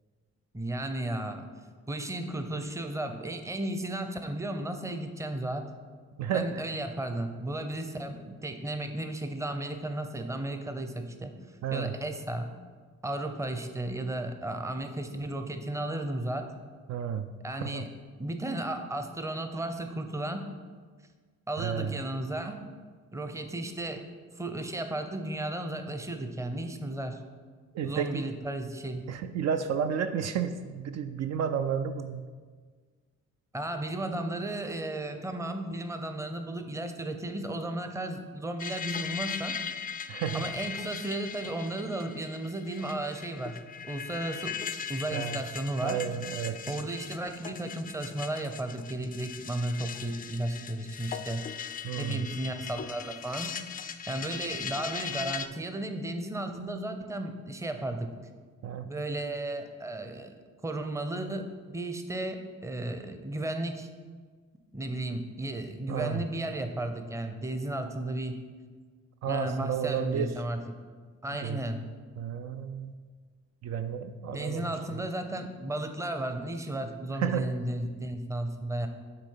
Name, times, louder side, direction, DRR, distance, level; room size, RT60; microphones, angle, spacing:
voice 1, 0.5-1.5 1.9-5.7 6.3-11.3 11.7-12.5 13.0-16.5 17.4-17.9 18.2-20.5 21.5-22.6 23.1-24.0 24.4-27.2 27.8-29.1 33.5-39.6 40.3-43.6 43.8-44.6 44.9-46.0 46.7-51.5 52.0-53.5 54.1-58.1 58.8-60.3 60.6-63.9 64.7-68.4 69.2-70.8 71.2-71.9 74.3-78.9, right 1 dB, 10° right, 7 dB, 0.6 m, -34 dB
voice 2, 6.2-6.6 11.6-11.9 16.9-17.3 17.5-17.8 21.6-22.0 27.7-28.3 29.1-32.2 40.1-40.5 45.1-45.4 45.8-46.7 51.8-52.2 58.6-58.8 65.9-66.2 69.2-70.3 71.4-71.6 72.2-72.9 73.6-74.7 74.9-75.3 77.2-77.5, right 8 dB, 60° right, 8 dB, 0.4 m, -32 dB
sound 1, 38.6-55.5, left 7 dB, 30° left, 0.4 m, -39 dB
6.5 x 4.1 x 5.6 m, 1.5 s
cardioid pair, 90°, 30 cm